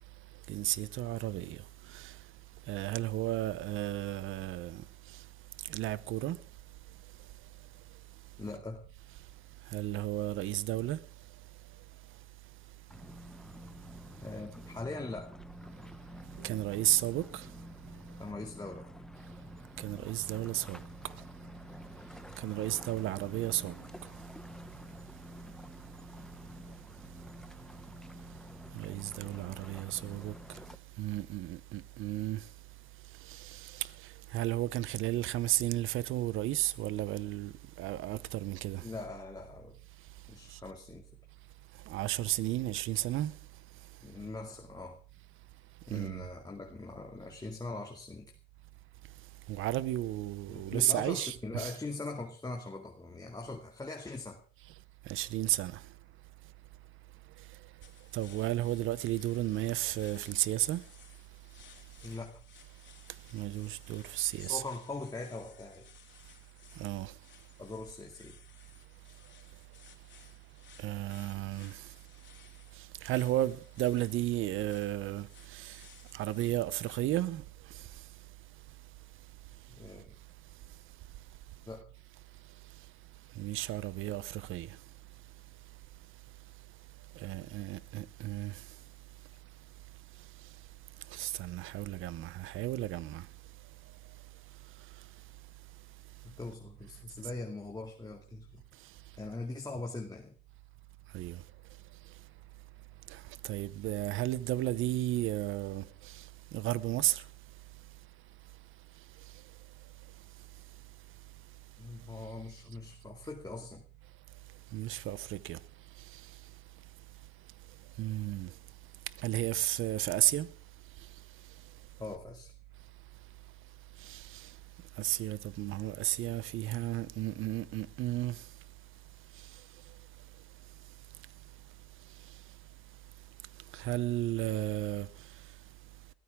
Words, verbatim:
جنسيته عربية. آه هل هو آه لاعب كورة؟ لا. هل هو رئيس دولة؟ آه، حاليا لا. كان رئيس سابق؟ كان رئيس دولة. كان رئيس دولة سابق. كان رئيس دولة عربية سابق. رئيس دولة عربية سابق. م- م- م- م. هل هو كان خلال الخمس سنين اللي فاتوا رئيس ولا بقى ال- أكتر من كده؟ لا لا، مش خمس سنين كده. عشر سنين، عشرين سنة؟ مثلا اه م. من عندك من من عشرين سنة لعشر سنين كده. وعربي و- مش ولسه عشر عايش؟ سنين، لا عشرين سنة خمسة عشر سنة عشان برضه يعني عشرة، خليها عشرين سنة. عشرين سنة. طب وهل هو دلوقتي ليه دور ما في في السياسة؟ لا، ملوش دور في بس هو السياسة. كان قوي ساعتها وقتها يعني اه. أدواره السياسية. آم، هل هو الدولة دي آه، عربية أفريقية؟ آه، لا. مش عربية أفريقية. آه، آه، آه، آه. استنى، هحاول أجمع هحاول أجمع توصل بس بس ضيق الموضوع شوية كتير يعني، أنا دي صعبة سنة يعني. أيوه. طيب آه، هل الدولة دي آه، غرب مصر؟ هو مش مش في أفريقيا أصلا. مش في أفريقيا. مم. هل هي في في آسيا؟ اه في آسيا. آسيا. طب ما هو آسيا فيها م- م- م- م. هل آه،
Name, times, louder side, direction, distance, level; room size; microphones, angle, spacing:
voice 1, 0.5-1.6 1.9-2.1 2.7-4.8 5.7-6.4 9.7-11.0 16.4-17.5 19.8-20.8 22.4-23.8 28.7-30.3 31.0-32.4 33.3-33.9 34.3-37.5 37.8-38.8 41.9-43.3 45.9-46.2 49.5-51.7 55.1-55.8 58.1-60.8 63.3-64.6 66.8-67.1 70.8-71.8 73.0-75.3 75.5-75.8 76.1-77.4 83.4-84.7 87.2-88.5 91.1-93.2 101.1-101.4 103.1-105.8 106.5-107.2 114.7-115.6 118.0-118.5 119.2-120.5 124.0-124.5 125.0-128.4 133.7-135.1, right 15 dB, 85° right, 0.8 m, -33 dB
voice 2, 8.4-8.9 14.2-15.4 18.2-18.9 38.8-39.8 40.3-41.1 44.0-45.0 45.9-48.3 50.5-54.4 62.0-62.4 64.4-65.9 67.6-68.4 79.8-80.2 81.7-81.9 96.2-98.6 99.2-100.4 111.8-113.9 122.0-122.5, left 2 dB, 20° left, 2.4 m, -42 dB
sound 1, 12.9-30.8, left 1 dB, 5° left, 1.0 m, -49 dB
sound 2, 57.8-77.0, left 8 dB, 65° left, 3.7 m, -59 dB
21.5 x 14.5 x 3.7 m
cardioid pair, 90°, 20 cm